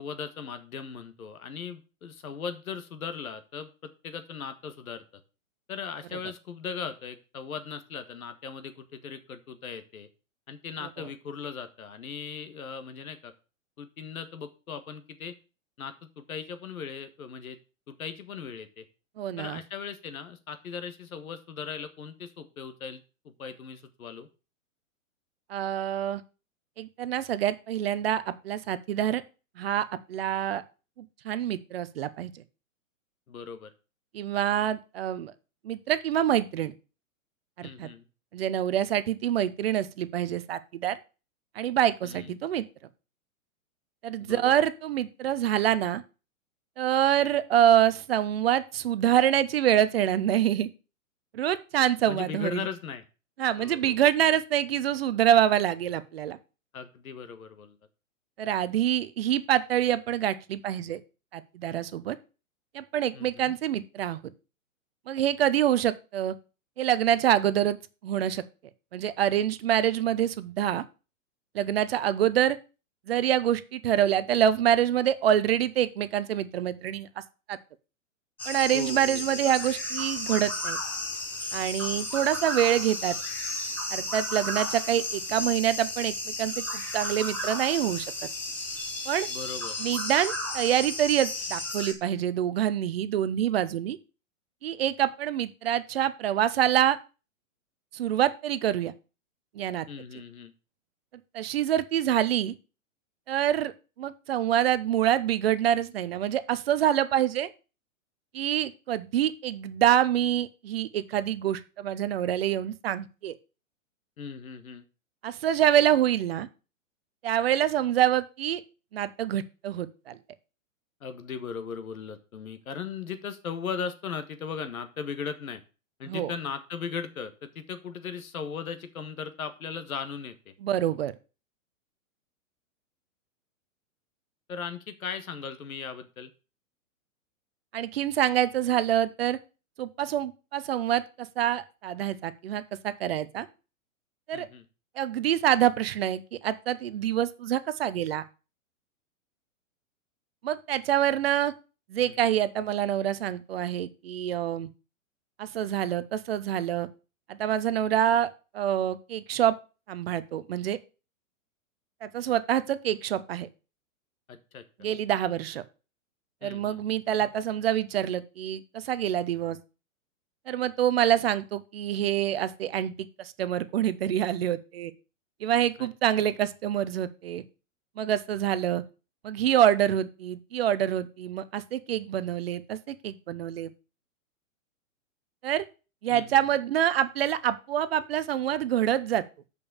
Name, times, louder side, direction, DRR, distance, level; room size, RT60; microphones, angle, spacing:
voice 1, 0.0-5.0 5.7-10.1 10.5-13.3 13.8-15.3 15.8-17.6 17.9-18.8 19.4-24.3 33.3-33.7 37.6-38.0 42.0-42.4 44.2-44.5 52.1-53.0 53.6-54.0 56.7-57.8 63.1-63.5 78.7-79.4 89.3-89.7 99.9-100.5 114.2-114.8 121.0-125.6 126.0-130.5 134.5-136.3 144.3-144.6 152.0-152.3 164.3-164.6 166.4-166.8 175.8-175.9 176.1-176.3 186.1-186.4, left 6 dB, 90° left, 10 dB, 1.5 m, -38 dB
voice 2, 19.2-19.6 25.5-26.2 26.8-29.2 29.6-30.6 31.2-32.4 34.1-35.3 35.6-36.7 37.6-37.9 38.3-41.0 41.6-42.6 44.0-46.0 46.8-50.7 51.3-52.7 53.4-56.4 58.4-61.0 61.3-62.2 62.7-64.2 65.1-66.3 66.8-67.8 68.0-68.4 68.9-70.8 71.5-72.6 73.1-77.1 77.5-77.6 78.5-80.8 81.5-83.1 83.9-88.1 89.1-89.3 89.8-94.0 94.6-97.0 97.9-98.9 99.5-99.9 101.3-102.5 103.3-103.7 104.0-107.5 108.3-113.3 115.2-116.5 117.2-118.6 118.9-120.2 126.1-126.3 130.6-131.1 137.7-139.4 139.8-143.5 144.3-144.5 145.0-148.2 150.4-151.5 151.9-154.7 155.4-156.9 157.3-159.5 159.9-160.8 162.0-163.5 164.8-165.6 166.4-169.6 170.5-174.9 175.4-177.4 178.0-178.8 179.2-183.7 185.4-185.6 186.0-189.2, right 11 dB, 45° right, 13 dB, 0.7 m, -26 dB
sound 1, 78.4-91.9, left 2 dB, 5° left, 0.6 m, -33 dB
6.8 x 5.4 x 6.8 m, 0.32 s
hypercardioid pair, 160°, 41 cm